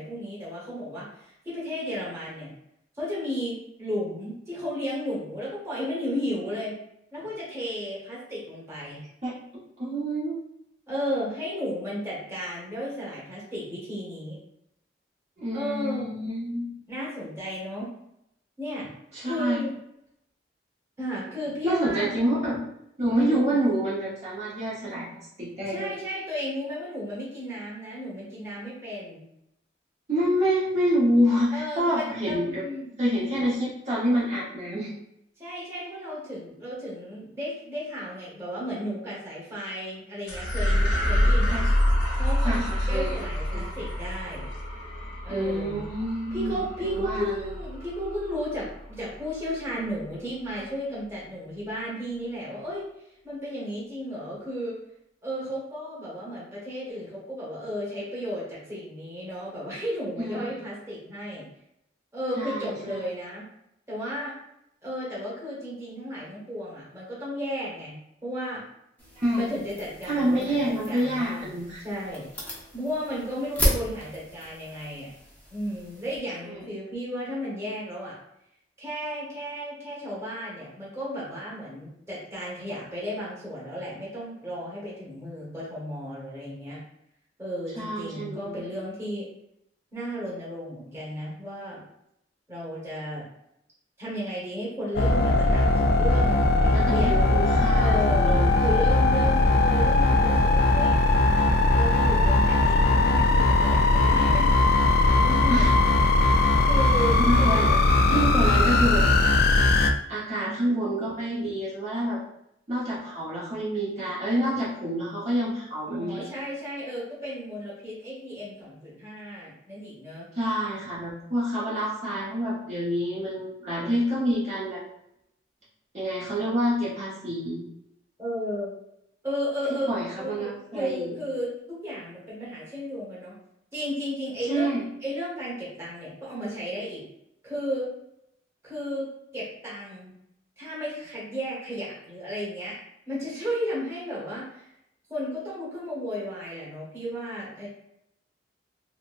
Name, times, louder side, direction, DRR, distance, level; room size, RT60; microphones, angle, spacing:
voice 1, 0.0-2.5 3.0-6.8 7.1-9.0 10.9-14.4 15.5-16.1 16.9-17.9 18.6-18.9 19.2-19.7 21.0-22.2 23.1-23.5 25.7-29.2 31.5-32.9 35.4-41.7 42.2-44.5 45.2-45.9 46.3-52.8 53.2-54.7 55.2-61.4 62.1-63.4 63.9-64.3 64.8-68.6 69.3-71.5 71.8-72.3 72.7-75.1 75.5-78.1 78.8-86.8 87.4-89.3 89.9-91.8 92.5-93.2 94.0-97.4 97.7-101.0 101.7-104.5 104.9-105.7 106.6-107.7 110.3-110.7 115.9-120.3 128.2-128.7 129.2-129.9 130.2-133.3 133.7-134.7 135.0-137.0 137.4-137.9 138.6-140.1 140.6-142.7 143.1-144.7 145.1-147.7, equal, 15° right, -7 dB, 1.1 m, -34 dB
voice 2, 9.8-10.4 15.4-16.7 19.1-19.6 21.6-22.6 23.0-25.9 30.1-32.6 33.0-34.9 41.5-41.7 42.4-43.7 45.3-47.5 60.2-60.6 62.4-63.0 69.2-69.5 70.0-71.8 76.5-76.6 87.8-88.7 96.7-98.6 105.5-105.7 107.2-107.8 108.1-109.1 110.1-112.2 112.7-116.3 120.3-124.8 125.9-127.6 129.7-131.2 134.5-134.8, equal, 40° right, -9 dB, 0.9 m, -27 dB
sound 1, 40.3-48.9, left 1 dB, 75° left, 1.0 m, -27 dB
sound 2, 69.0-76.2, equal, 10° left, 0.8 m, -34 dB
sound 3, 94.9-109.9, left 2 dB, 60° left, 0.3 m, -20 dB
3.9 x 2.1 x 2.4 m, 0.79 s
head